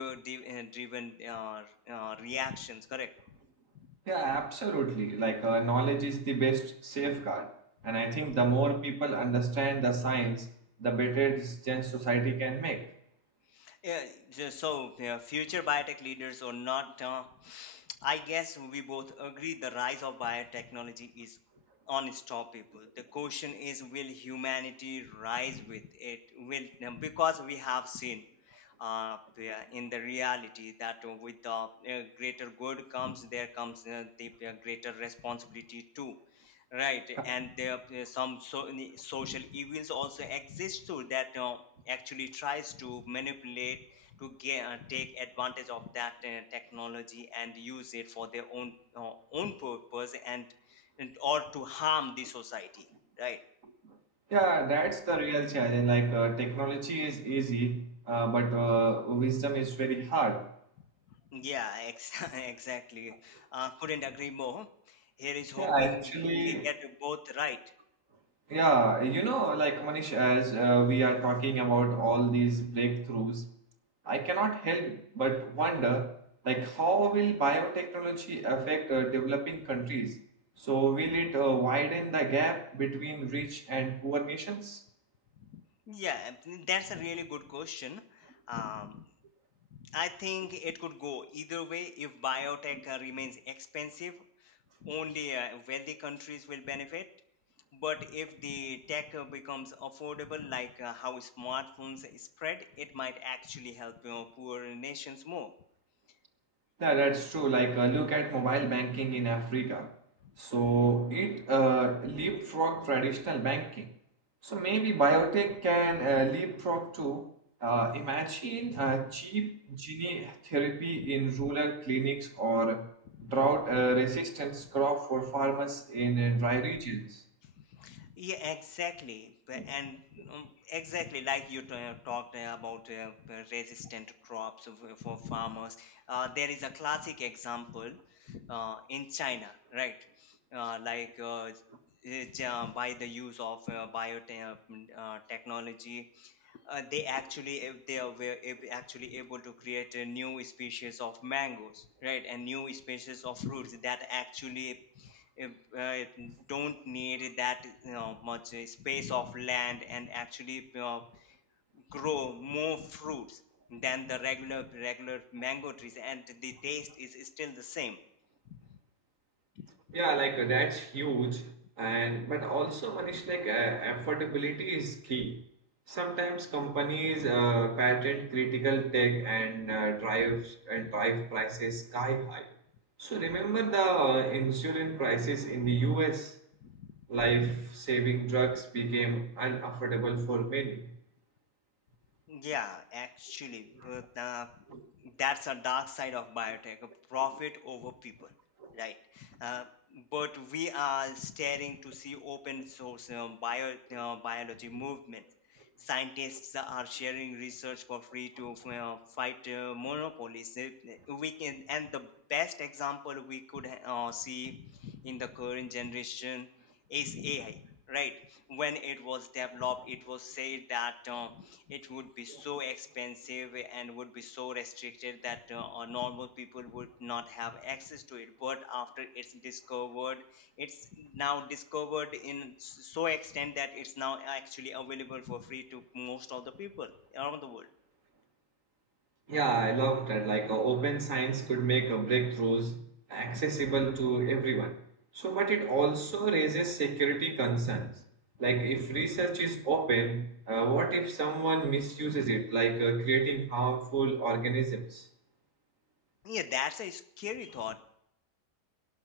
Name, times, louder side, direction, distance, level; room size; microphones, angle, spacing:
voice 1, 0.0-3.1 13.5-21.4 21.9-52.9 53.2-53.4 61.3-66.1 66.4-67.6 85.4-85.6 85.9-89.0 89.8-97.0 97.7-105.5 121.0-121.1 123.2-123.3 127.4-141.5 142.0-161.3 161.7-163.4 163.7-168.0 168.5-168.6 169.6-169.7 180.8-180.9 186.6-186.9 192.3-194.5 195.0-198.3 198.7-205.2 205.5-216.5 216.9-217.6 217.9-237.7 243.3-243.4 256.2-257.8, left 8 dB, 70° left, 1.6 m, -38 dB
voice 2, 4.1-7.5 7.8-10.5 10.8-12.9 54.3-60.5 65.6-66.7 68.5-73.5 74.1-76.1 76.4-80.2 80.6-84.8 106.8-109.9 110.4-113.9 114.4-117.3 117.6-122.9 123.2-127.2 129.5-129.7 169.9-171.5 171.8-175.4 175.9-182.5 183.0-186.4 187.1-190.9 194.7-194.8 198.6-198.7 222.3-222.4 239.3-242.8 243.1-244.8 245.1-247.9 248.4-255.1, right 4 dB, 55° right, 1.9 m, -29 dB
20.5 x 11.5 x 5.9 m
omnidirectional pair, 1.7 m